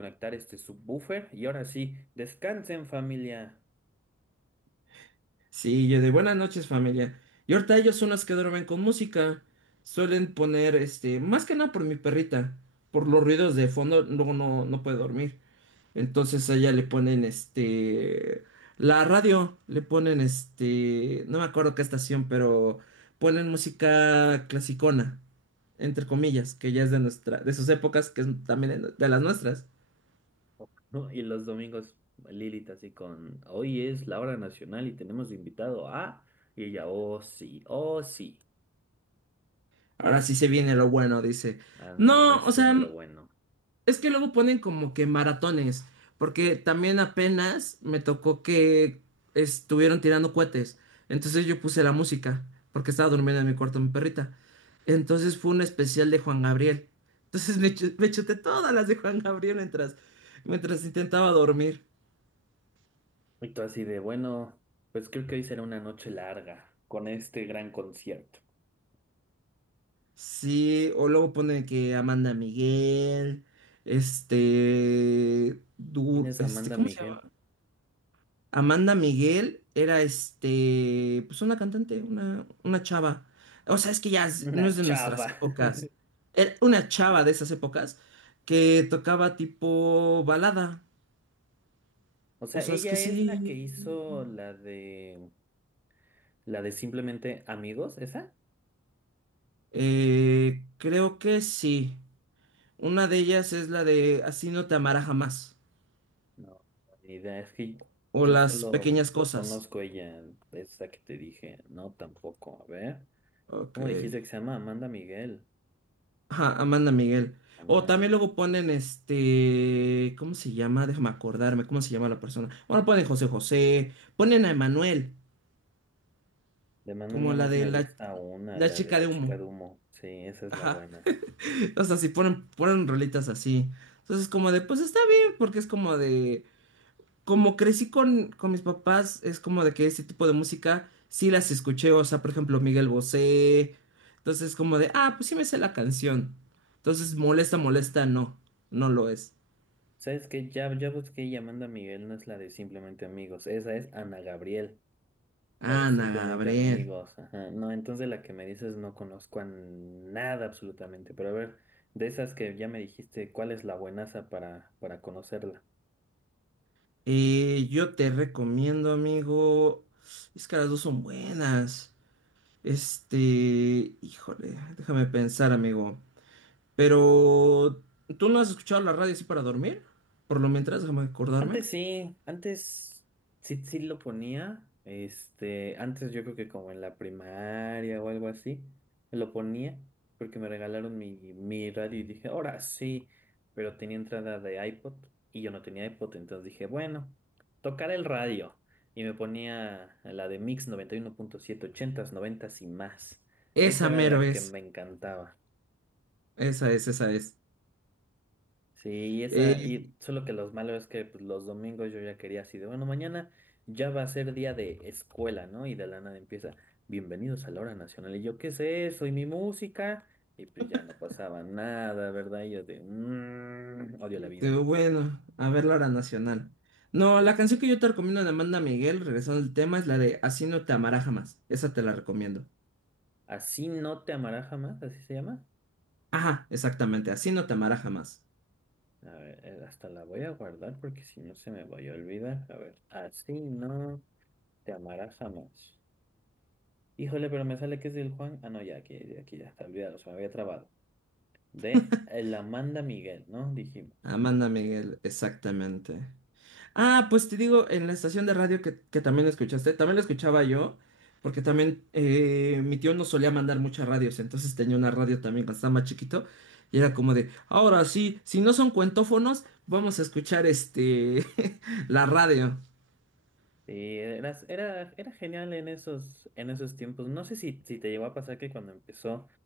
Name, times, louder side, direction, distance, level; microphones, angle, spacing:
voice 1, 0.0-3.6 30.9-31.9 32.2-36.2 36.6-38.4 41.8-43.3 63.4-64.6 64.9-68.3 76.1-77.2 84.4-85.9 92.4-95.3 96.5-98.3 106.4-106.6 107.0-107.8 108.2-109.1 109.4-113.1 113.8-115.4 117.6-118.1 126.9-131.0 150.0-154.8 155.7-161.6 161.9-165.6 181.4-183.0 183.4-188.8 189.1-189.9 190.2-193.1 193.6-195.1 195.3-197.1 197.6-198.5 199.0-203.2 203.6-205.3 208.8-216.6 216.9-220.1 220.4-224.5 233.3-235.4 239.0-244.0 244.7-245.7 247.0-250.7 251.5-253.9 273.7-279.3, equal, 10° right, 2.9 m, -37 dB
voice 2, 5.6-7.2 7.5-9.4 9.9-12.6 12.9-15.3 15.9-18.4 18.8-22.8 23.2-25.2 25.8-29.6 40.0-41.6 42.0-42.9 43.9-45.9 46.2-49.0 49.3-50.7 51.1-52.5 52.7-54.3 54.9-56.8 57.3-59.9 60.5-61.8 70.2-73.4 73.9-77.1 78.5-83.2 83.7-85.8 86.3-87.9 88.5-90.8 92.7-94.2 99.7-102.0 102.8-105.5 108.1-109.5 113.5-114.1 116.3-117.3 117.7-123.9 124.2-125.1 127.1-127.9 128.6-129.4 130.5-130.8 131.1-133.8 134.1-136.4 137.3-140.9 141.1-143.7 144.3-146.3 146.8-148.3 148.7-149.3 155.6-156.9 167.1-169.8 170.1-171.9 172.6-176.0 176.8-177.8 178.1-179.8 180.3-181.6 203.6-204.4 206.4-207.3 209.3-209.7 220.6-220.8 224.4-226.5 226.9-232.4 236.1-238.1 251.7-252.0 254.0-256.1 256.5-260.7 261.2-266.3 266.7-272.6, right 3 dB, 60° right, 1.2 m, -25 dB
head